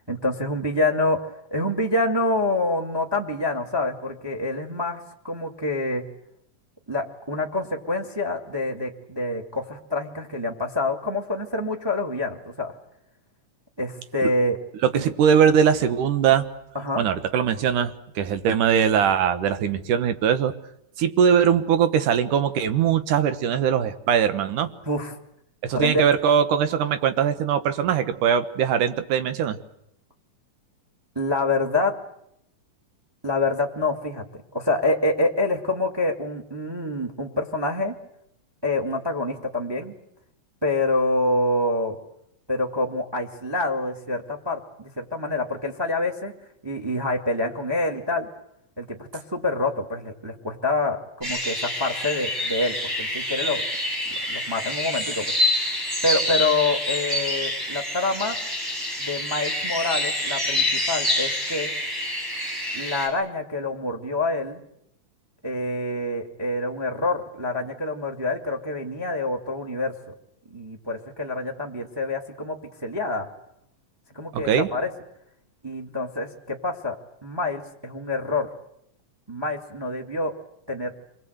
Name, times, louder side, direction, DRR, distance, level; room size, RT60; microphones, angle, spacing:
voice 1, 0.1-6.0 6.9-12.7 13.8-14.6 14.9-15.0 16.7-17.0 24.8-25.2 25.7-26.0 31.1-32.0 33.2-37.9 38.6-39.9 40.6-42.0 42.5-46.3 46.6-48.3 48.8-53.6 54.1-55.3 56.0-58.4 59.0-61.7 62.7-64.6 65.4-69.9 70.5-72.5 72.8-73.3 74.1-74.9 75.6-76.9 77.2-78.5 79.3-80.3 80.7-80.9, left 2 dB, 10° right, 4 dB, 1.6 m, -26 dB
voice 2, 14.9-16.5 17.0-20.5 21.0-24.7 25.6-29.6 74.3-74.7, right 8 dB, 75° right, 10 dB, 2.8 m, -21 dB
sound 1, 51.2-63.1, left 1 dB, 40° right, 7.7 m, -27 dB
27.5 x 22.0 x 8.0 m, 0.76 s
omnidirectional pair, 3.7 m